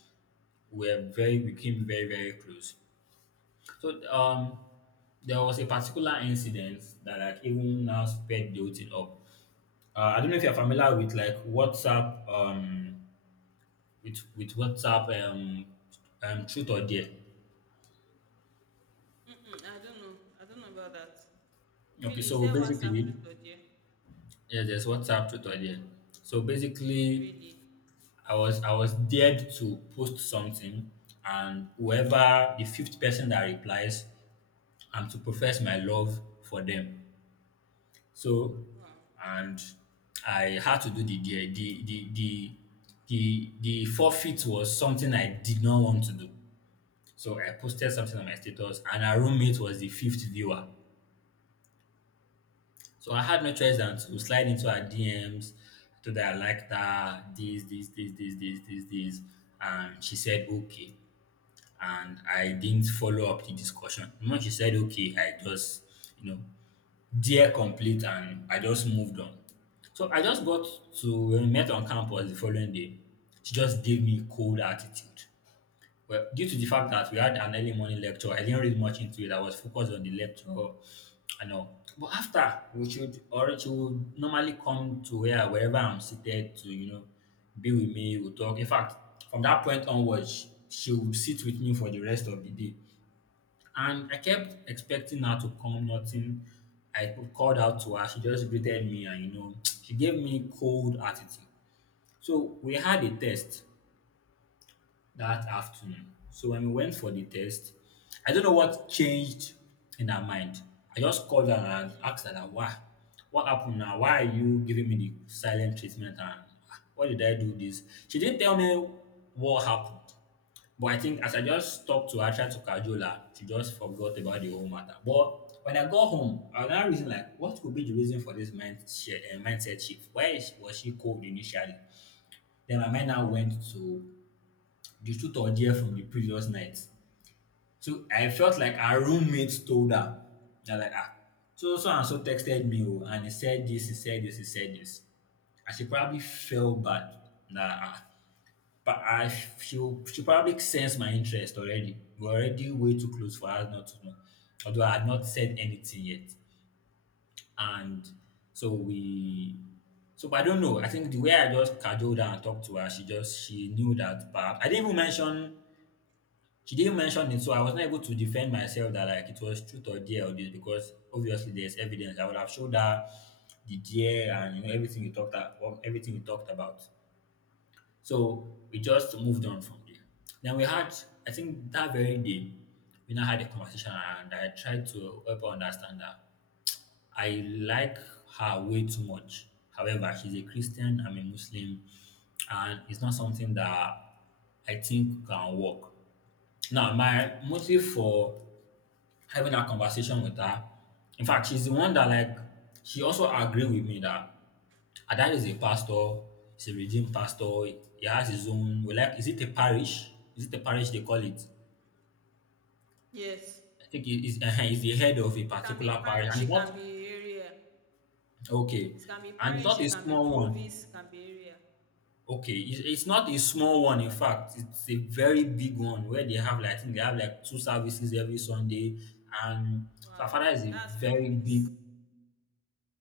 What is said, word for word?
were very became very very close. So um, there was a particular incident that like even now sped the whole thing up. Uh, I don't know if you're familiar with like WhatsApp, um, with with WhatsApp, um, um, Truth or Dare. Mm-mm, I don't know. I don't know about that. Okay, Really? Is so there WhatsApp basically, truth or dare? yeah, there's WhatsApp, Truth or Dare. So basically, Really? I was I was dared to post something, and whoever the fifth person that replies, I'm to profess my love for them. So, Wow. and I had to do the the the the the the, the forfeit was something I did not want to do. So I posted something on my status, and our roommate was the fifth viewer. So I had no choice than to slide into her D Ms, to that I liked her, this, this, this, this, this, this, this, and she said okay. And I didn't follow up the discussion. The moment she said okay, I just, you know, dear complete, and I just moved on. So I just got to when we met on campus the following day. She just gave me cold attitude. Well, due to the fact that we had an early morning lecture, I didn't read much into it. I was focused on the lecture. I know. But after, we should, or she would normally come to where wherever I'm seated to, you know, be with me, we'll talk. In fact, from that point onwards, she would sit with me for the rest of the day. And I kept expecting her to come, nothing. I called out to her, she just greeted me, and you know, she gave me cold attitude. So we had a test that afternoon. So when we went for the test, I don't know what changed in her mind. I just called her and asked her that why? What happened now? Why are you giving me the silent treatment, and ah, why did I do this? She didn't tell me what happened. But I think as I just talked to her, tried to cajole her, she just forgot about the whole matter. But when I got home, I was now reason like, what could be the reason for this mind shi- uh, mindset shift? Why is- was she cold initially? Then my mind now went to the truth or dare from the previous night. So I felt like our roommate told her. They're like, ah, so so and so texted me, oh, and he said this, he said this, he said this. And she probably felt bad. That ah, but I she she probably sensed my interest already. We're already way too close for us not to know. Although I had not said anything yet. And so we so but I don't know. I think the way I just cajoled her and talked to her, she just she knew that perhaps I didn't even mention she didn't mention it, so I was not able to defend myself that like it was truth or dare or this because obviously there's evidence. I would have showed her the dare and you know everything we talked about everything we talked about. So we just moved on from there. Then we had, I think that very day, we now had a conversation and I tried to help her understand that I like her way too much. However, she's a Christian, I'm a Muslim, and it's not something that I think can work. Now, my motive for having a conversation with her, in fact, she's the one that like she also agreed with me that her dad is a pastor, he's a redeemed pastor, he has his own we like is it a parish? Is it a parish they call it? Yes. I think he is uh, he's the head of a It can be particular parish and parish, it's it can not be area. okay. It can be And it's parish, not a it can be small one. province, it can be area. Okay, it's, it's not a small one. In fact, it's a very big one where they have like I think they have like two services every Sunday, and so our Wow. father is a That's very big nice.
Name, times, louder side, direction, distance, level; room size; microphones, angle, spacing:
voice 1, 0.7-2.7 3.7-4.6 5.2-9.2 10.0-13.1 14.0-15.6 16.2-17.2 22.0-23.1 24.5-26.0 26.3-27.4 28.3-30.9 31.2-34.0 34.9-36.2 36.5-37.1 38.2-38.7 39.2-39.7 40.2-42.6 43.1-46.4 47.2-50.8 53.0-59.3 59.6-61.0 61.8-65.8 66.2-66.5 67.1-69.4 70.0-73.0 73.4-74.9 75.2-75.3 76.1-87.1 87.6-89.0 89.3-90.5 90.7-92.7 93.7-96.5 96.9-101.3 102.2-103.6 105.2-107.6 108.2-109.5 110.0-112.8 113.3-119.0 119.4-120.0 120.8-132.0 132.7-134.1 135.0-136.8 137.8-140.2 140.7-141.1 141.6-145.0 145.7-147.1 147.5-148.0 148.9-154.2 154.6-156.3 157.6-158.2 158.6-159.8 160.2-165.5 166.7-173.1 173.7-176.8 178.1-180.0 180.4-182.6 183.1-186.2 186.7-186.8 187.1-189.4 189.7-191.8 192.4-194.0 194.7-195.9 196.6-198.4 199.3-200.7 201.2-202.5 202.8-204.3 205.1-206.2 206.6-210.1 210.4-211.5 213.9-216.7 218.4-219.1 219.4-220.6 222.3-229.0 229.3-229.9 230.2-231.7, left 6 dB, 75° left, 0.4 m, -30 dB
voice 2, 19.3-21.2 22.0-22.9 23.2-23.6 27.2-27.6 38.8-39.0 111.9-112.0 193.1-193.3 204.7-204.8 213.1-213.6 215.6-217.6 219.1-221.6 230.0-230.4 230.7-231.4, right 3 dB, 65° right, 1.2 m, -42 dB
20.5 x 19.5 x 3.2 m
head